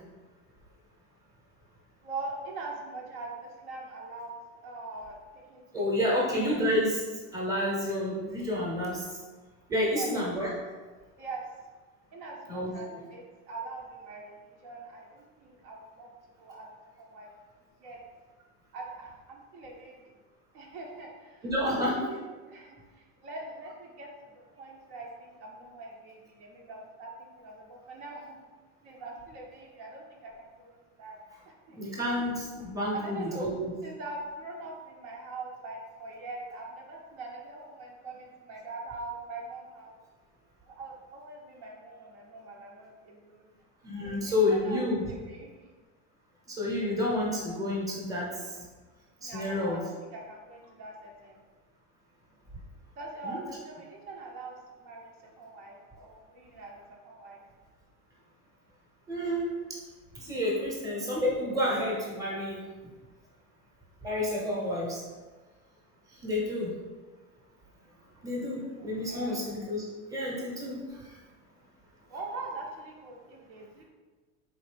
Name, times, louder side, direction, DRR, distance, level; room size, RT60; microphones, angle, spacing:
voice 1, 2.0-6.6 9.8-10.1 11.2-11.4 12.1-16.1 16.4-17.3 17.8-18.0 18.7-20.1 20.5-22.2 22.5-28.4 28.8-31.2 31.5-31.8 32.9-33.4 33.8-40.0 40.6-43.5 44.0-45.7 49.2-51.4 53.0-57.4 68.8-69.4 72.1-73.8, right 3 dB, 65° right, -1 dB, 1.0 m, -43 dB
voice 2, 5.7-7.0 7.3-9.0 9.7-10.5 12.5-12.7 21.4-21.9 31.7-33.5 43.8-45.1 46.5-48.3 49.2-49.8 53.2-53.4 59.1-59.4 60.1-62.6 64.0-65.0 66.2-66.7 68.2-69.8 70.1-71.0, left 1 dB, 10° right, -4 dB, 0.9 m, -29 dB
3.8 x 2.6 x 3.4 m, 1.3 s
supercardioid pair, 115°, 44 cm